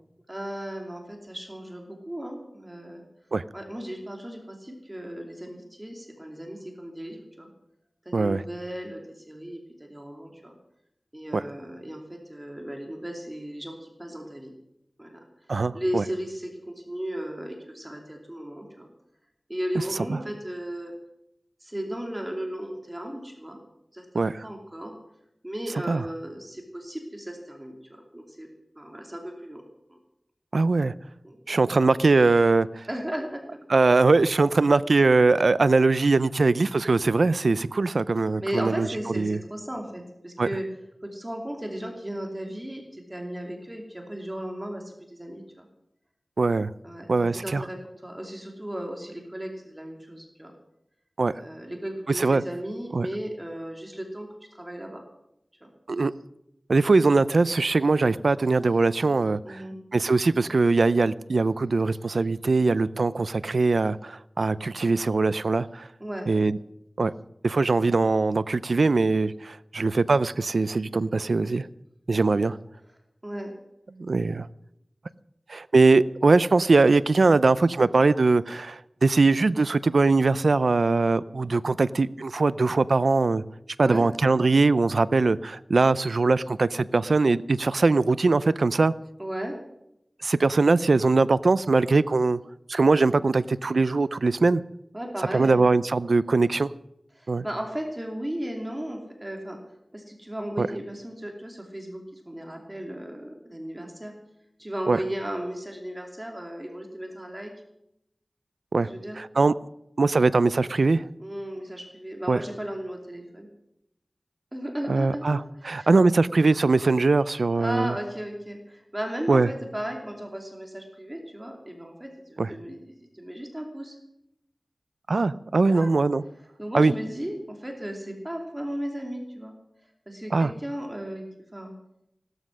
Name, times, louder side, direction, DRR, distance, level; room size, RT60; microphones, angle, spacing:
voice 1, 0.3-3.0 3.5-7.5 8.0-10.5 11.1-14.5 15.0-15.2 15.7-18.9 19.5-20.9 21.6-23.6 23.9-24.9 25.4-28.5 28.7-29.6 29.9-30.0 31.2-31.4 32.9-33.4 38.4-40.7 41.0-45.7 46.8-50.5 51.3-55.0 55.6-55.7 56.7-56.8 59.4-59.7 66.0-66.3 67.8-67.9 73.2-73.5 83.8-84.1 89.2-89.5 94.9-95.6 97.1-99.6 99.9-104.1 104.6-107.5 108.8-109.2 111.2-113.5 114.5-115.9 117.5-124.0 125.7-125.9 126.6-129.5 130.1-131.2 131.5-131.7, equal, 20° right, 1 dB, 2.8 m, -35 dB
voice 2, 8.1-8.4 15.5-16.0 20.1-20.2 24.1-24.4 25.9-26.0 30.5-30.9 31.5-32.7 33.7-38.9 39.1-39.4 40.4-40.5 46.4-46.7 47.1-47.6 51.2-51.3 52.2-52.4 52.9-53.1 55.9-56.1 56.7-59.6 59.9-65.8 66.3-66.6 67.0-67.1 67.4-71.7 72.1-72.6 74.0-74.5 75.5-83.4 83.8-88.9 90.2-92.4 92.7-94.6 95.3-96.7 97.3-97.4 100.6-100.7 104.9-105.0 108.7-108.9 109.2-109.5 110.0-111.0 112.3-112.4 114.9-115.4 115.7-117.9 119.3-119.5 122.4-122.5 125.1-126.2 126.7-126.9 130.3-130.5, right 3 dB, 85° right, 16 dB, 0.5 m, -21 dB
16.5 x 13.0 x 6.2 m, 0.82 s
wide cardioid pair, 70°, 0 cm